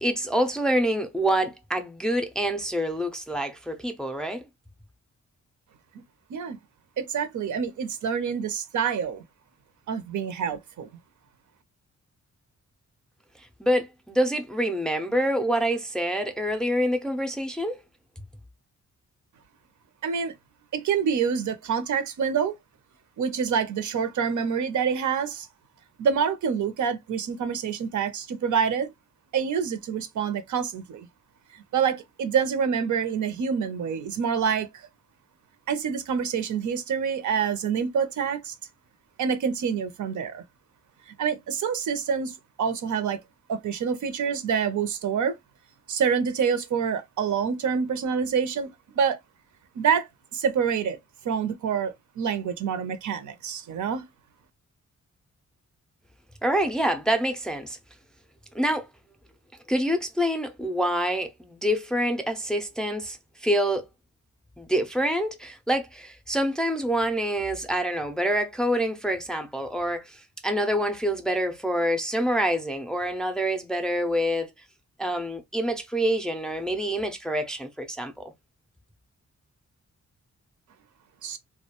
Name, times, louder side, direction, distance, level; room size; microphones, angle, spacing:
voice 1, 0.0-4.4 13.6-17.8 56.4-57.8 58.5-58.9 59.7-63.2 63.4-63.9 64.6-70.2 70.4-74.5 75.0-78.3, equal, ahead, 0.4 m, -26 dB
voice 2, 7.0-9.2 9.9-10.9 20.0-20.3 20.7-22.5 23.2-25.5 26.0-28.9 29.3-31.1 31.7-34.9 35.7-38.5 39.2-40.4 41.2-42.3 42.6-43.2 43.5-45.4 45.9-49.2 49.8-51.0 51.2-54.0 81.2-81.4, right 7 dB, 75° right, 0.6 m, -27 dB
2.3 x 2.2 x 2.8 m
wide cardioid pair, 120°, 30 cm